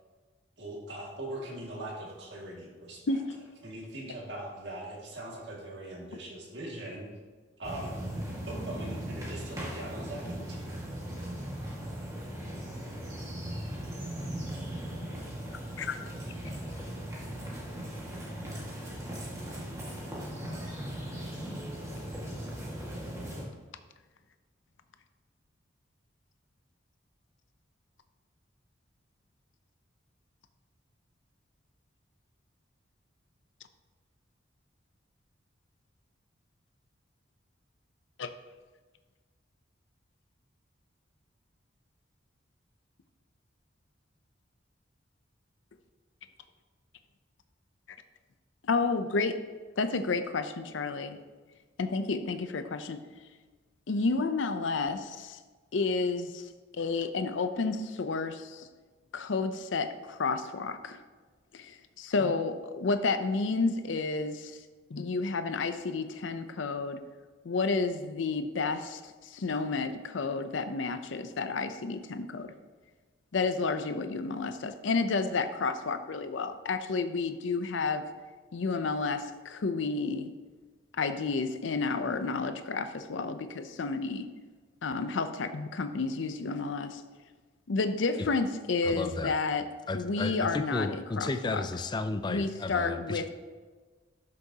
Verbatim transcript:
uh, overcoming the lack of clarity perspective. When you think about that, it sounds like a very ambitious vision, um, but what we need to do is to look at how is that going to Oh, great. That's a great question, Charlie. And thank you. Thank you for your question. U M L S is a, an open source code set crosswalk. So what that means is you have an I C D ten code. What is the best SNOMED code that matches that I C D ten code? That is largely what U M L S does. And it does that crosswalk really well. Actually, we do have U M L S C U I I Ds in our knowledge graph as well, because so many um, health tech companies use U M L S. The difference is that, that I, we I, I are not we'll, we'll take that as a soundbite. We start with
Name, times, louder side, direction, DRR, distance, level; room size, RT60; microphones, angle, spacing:
voice 1, 0.6-3.2 3.6-7.1 7.6-8.2 8.5-10.8, right 1 dB, 60° right, -3 dB, 2.1 m, -41 dB
sound 1, 7.6-23.4, right 1 dB, 15° right, 1.7 m, -38 dB
voice 2, 15.8-16.1 38.2-38.3 48.6-49.4 49.8-51.2 51.8-53.0 53.9-55.4 55.7-58.7 59.1-61.0 61.5-64.6 64.9-67.0 67.4-72.5 73.3-78.0 78.5-80.3 81.0-84.3 84.8-87.0 87.7-89.7 89.9-91.6 92.3-93.3, left 4 dB, 75° left, 9 dB, 0.5 m, -31 dB
voice 3, 88.8-89.3 89.9-93.3, left 3 dB, 25° left, 10 dB, 0.4 m, -33 dB
12.0 x 6.7 x 2.8 m, 1.4 s
head